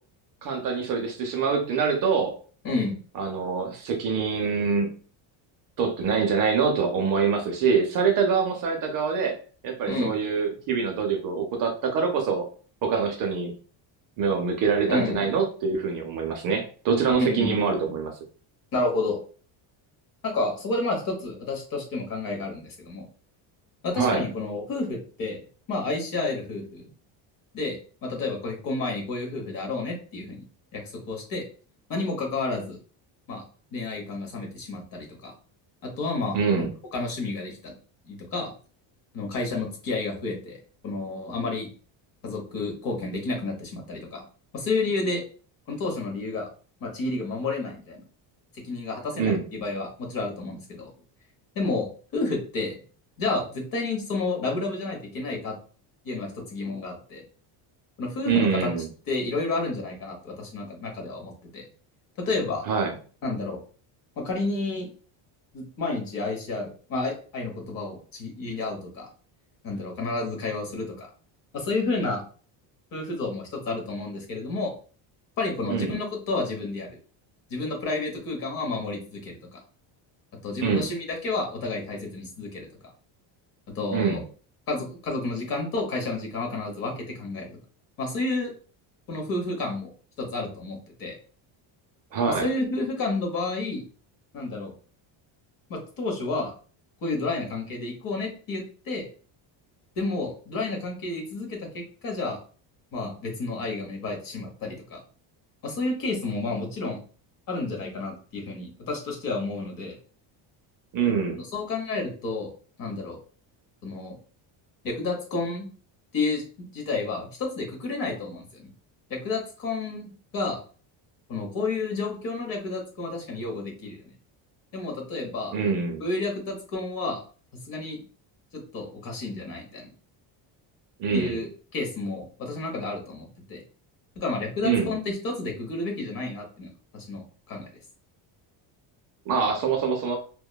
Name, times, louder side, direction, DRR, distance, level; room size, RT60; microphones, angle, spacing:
voice 1, 0.4-2.3 3.2-5.0 5.8-9.4 9.6-12.5 12.8-13.5 14.2-18.1 24.0-24.2 36.3-36.7 49.2-49.4 58.3-58.9 62.7-63.0 75.7-75.9 80.6-80.9 83.9-84.2 92.1-92.5 110.9-111.4 125.5-126.0 131.0-131.4 134.6-134.9 139.3-140.2, right 5 dB, 45° right, 3 dB, 0.5 m, -25 dB
voice 2, 2.6-3.0 9.9-10.1 14.9-15.3 17.2-17.5 18.7-19.2 20.2-23.1 23.8-25.4 25.7-26.8 27.5-30.4 30.7-31.4 31.9-32.8 33.3-33.4 33.7-35.3 35.8-37.7 38.1-38.5 39.1-40.6 40.8-41.7 42.2-44.3 44.5-45.2 45.7-46.5 46.8-48.0 48.5-50.9 51.5-52.7 53.2-55.5 56.0-57.2 58.0-58.7 59.1-61.6 62.2-62.6 63.2-63.6 64.2-64.9 65.5-69.1 69.6-71.1 71.5-72.2 72.9-74.7 75.4-77.0 77.5-79.6 80.4-82.7 83.7-84.2 84.7-87.6 88.0-88.5 89.1-89.9 90.2-91.2 92.3-93.8 94.3-94.7 95.7-96.5 97.0-99.0 100.0-102.4 102.9-105.0 105.6-107.0 107.5-110.0 111.3-112.5 112.8-113.2 113.8-114.1 114.8-115.7 116.1-118.7 119.1-120.6 121.3-124.0 124.7-125.5 126.0-127.2 127.7-128.0 128.5-129.9 131.1-133.6 134.2-137.6, left 3 dB, 45° left, 1 dB, 0.9 m, -30 dB
2.9 x 2.1 x 2.2 m, 0.41 s
cardioid pair, 150°, 49 cm